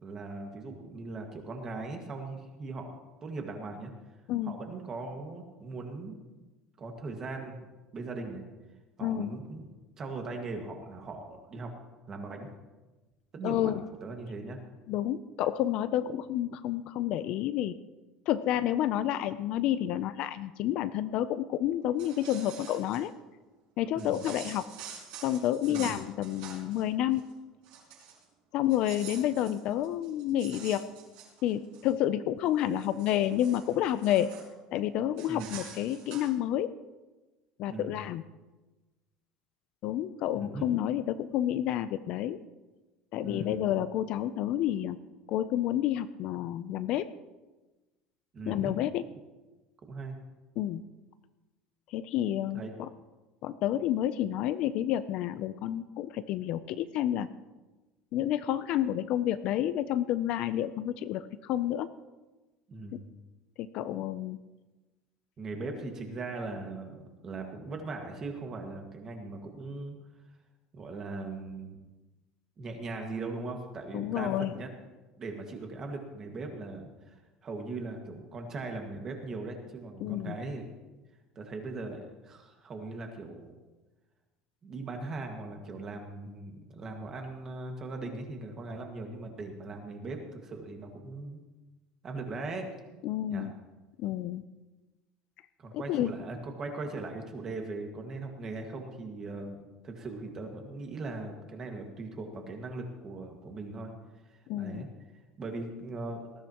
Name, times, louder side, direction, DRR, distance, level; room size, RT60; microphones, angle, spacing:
voice 1, 0.0-2.9 3.2-3.9 4.4-6.2 6.8-8.4 9.0-9.7 10.0-11.7 12.1-12.5 13.3-13.7 14.0-14.6 23.9-24.2 25.7-25.9 35.2-35.5 37.6-37.9 40.3-40.7 43.2-43.7 48.3-48.8 49.9-50.2 52.5-52.7 62.7-63.1 65.4-69.9 70.7-71.8 72.6-74.7 75.2-80.7 81.4-83.5 84.6-91.4 92.0-92.7 93.3-93.5 95.6-99.6 99.8-103.9 104.3-104.9 105.4-106.2, right 3 dB, 25° right, 3 dB, 1.8 m, -39 dB
voice 2, 9.0-9.3 13.4-13.8 14.9-17.7 18.3-23.1 23.8-24.6 25.2-27.2 28.5-30.8 31.4-34.3 34.7-36.7 37.6-38.2 39.8-42.4 43.1-45.0 45.3-47.1 48.5-49.0 50.6-50.8 51.9-52.9 53.4-57.3 58.1-61.9 62.9-63.0 63.6-64.4 73.9-74.5 80.0-80.4 93.0-93.5 94.0-94.4 95.7-96.1 104.5-104.9, left 12 dB, 45° left, 13 dB, 0.4 m, -30 dB
sound 1, 21.8-23.0 24.0-26.8 27.1-27.3 27.6-28.2 28.6-31.9 32.4-34.5 35.2-36.3, right 7 dB, 70° right, 5.1 m, -47 dB
19.5 x 14.0 x 3.0 m, 1.2 s
cardioid pair, 175°, 2 cm